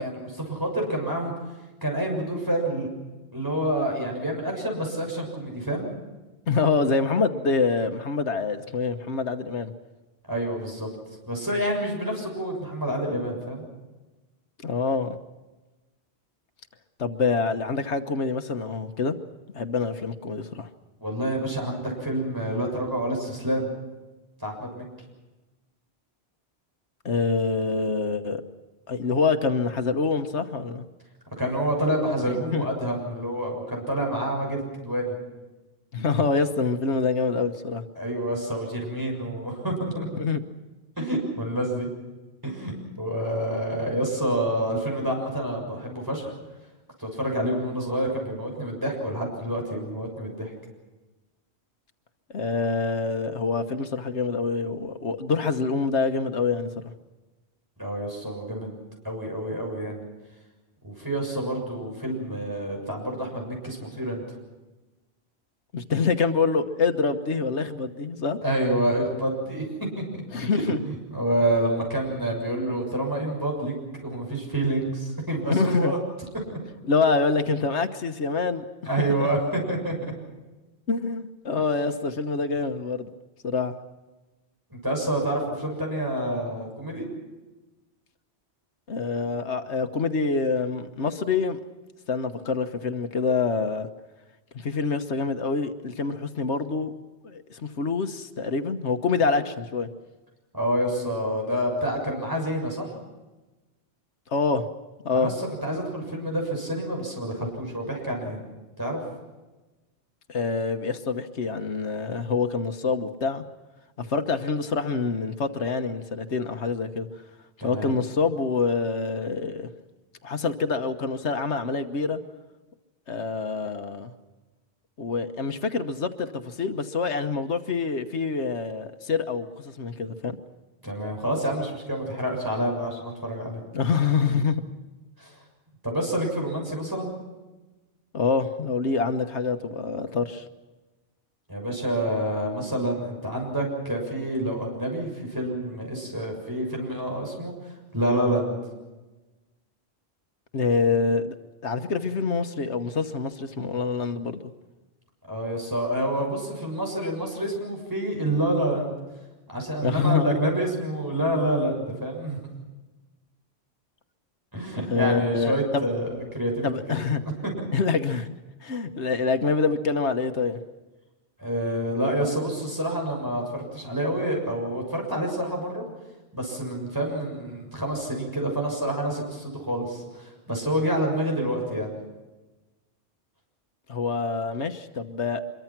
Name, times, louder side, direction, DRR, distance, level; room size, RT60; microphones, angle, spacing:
voice 1, 0.0-1.3 1.8-2.9 3.3-5.9 10.3-10.9 11.3-13.7 21.0-23.7 24.4-24.8 31.4-35.2 38.0-40.1 41.0-41.9 42.4-46.3 47.0-50.5 57.8-58.7 59.0-60.0 60.8-64.2 68.4-69.6 70.0-73.7 74.0-76.0 76.5-76.6 78.8-79.4 79.7-80.1 84.7-87.1 100.5-102.9 105.1-108.4 108.8-109.0 117.6-117.9 130.8-133.6 135.2-135.3 135.8-137.1 141.5-147.5 147.9-148.6 155.3-158.9 159.5-162.4 164.5-166.7 171.4-175.8 176.3-182.0, right 1 dB, 20° right, 0 dB, 6.8 m, -28 dB
voice 2, 6.5-9.7 14.6-15.1 17.0-19.2 19.5-20.7 27.0-28.4 28.9-30.9 32.5-32.7 35.9-37.8 40.1-40.4 52.3-56.9 65.7-68.4 70.3-70.8 75.5-75.9 76.8-78.6 79.2-79.3 80.9-83.1 83.4-83.7 88.9-91.6 92.1-93.9 94.5-96.9 97.2-99.9 104.3-104.6 105.0-105.3 110.3-113.4 114.0-117.1 117.6-119.7 120.2-122.2 123.1-124.1 125.0-130.4 133.7-134.6 138.1-140.4 150.5-151.4 151.6-154.5 159.8-160.3 164.9-165.8 166.6-167.2 167.7-168.3 168.6-170.6 183.9-185.4, left 4 dB, 90° left, 8 dB, 1.5 m, -26 dB
25.5 x 23.0 x 6.0 m, 1.1 s
omnidirectional pair, 1.1 m